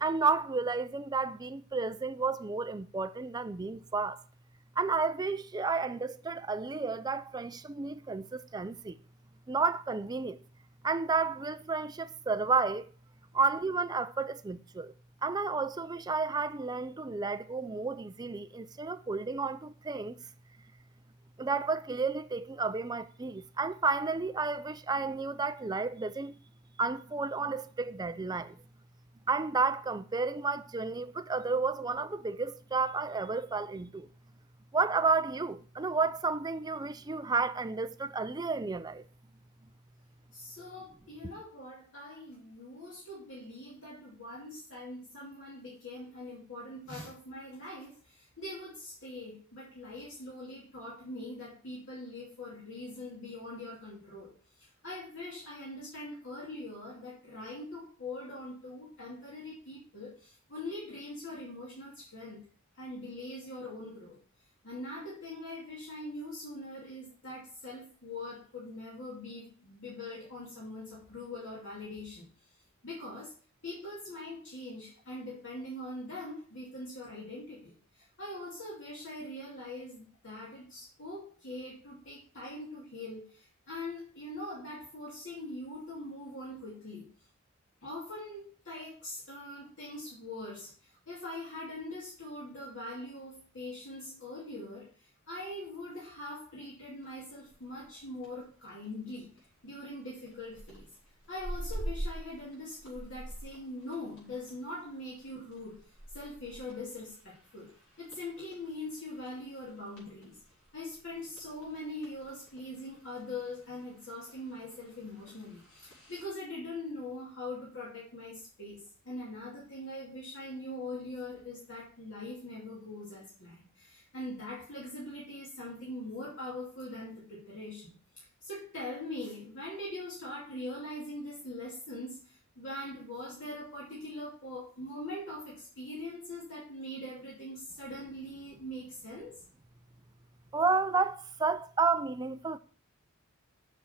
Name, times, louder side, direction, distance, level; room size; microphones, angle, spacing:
voice 1, 0.0-4.2 4.8-9.0 9.5-10.4 10.8-12.9 13.3-14.9 15.2-20.2 21.4-26.3 26.8-28.6 29.3-34.1 34.7-39.1 140.5-142.6, right 4 dB, 20° right, 0.4 m, -31 dB
voice 2, 40.3-62.5 62.7-64.2 64.6-72.3 72.8-73.3 73.6-87.0 87.8-99.3 99.6-100.9 101.3-105.8 106.1-107.7 108.0-110.3 110.7-139.4, left 1 dB, 60° left, 2.6 m, -42 dB
sound 1, 97.0-116.2, right 1 dB, 85° left, 5.3 m, -47 dB
7.1 x 6.3 x 5.6 m
head